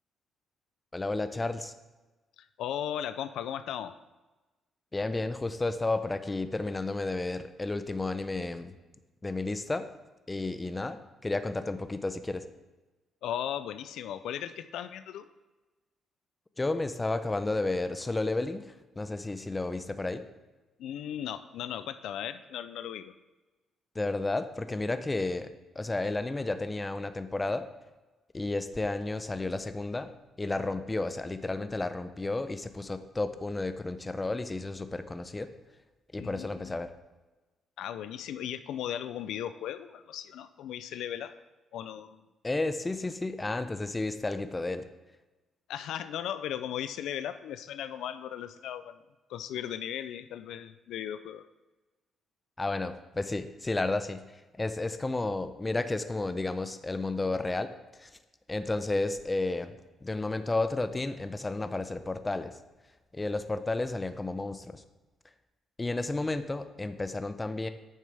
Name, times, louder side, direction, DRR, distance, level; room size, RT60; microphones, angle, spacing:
voice 1, 0.9-1.7 4.9-8.7 9.2-9.9 10.3-12.4 16.6-18.7 19.0-20.2 24.0-25.5 25.8-27.7 28.3-30.1 30.4-35.5 36.1-36.9 42.4-44.8 52.6-54.2 54.6-57.7 58.0-58.1 58.5-59.7 60.0-62.5 63.1-64.8 65.8-67.7, left 2 dB, 20° left, 10 dB, 0.5 m, -32 dB
voice 2, 2.4-3.9 13.2-15.3 20.8-23.1 36.2-36.8 37.8-41.3 41.7-42.2 45.7-49.0 49.3-51.5, left 10 dB, 80° left, 12 dB, 0.3 m, -37 dB
8.8 x 6.5 x 3.4 m, 1.1 s
cardioid pair, 90°, 0 cm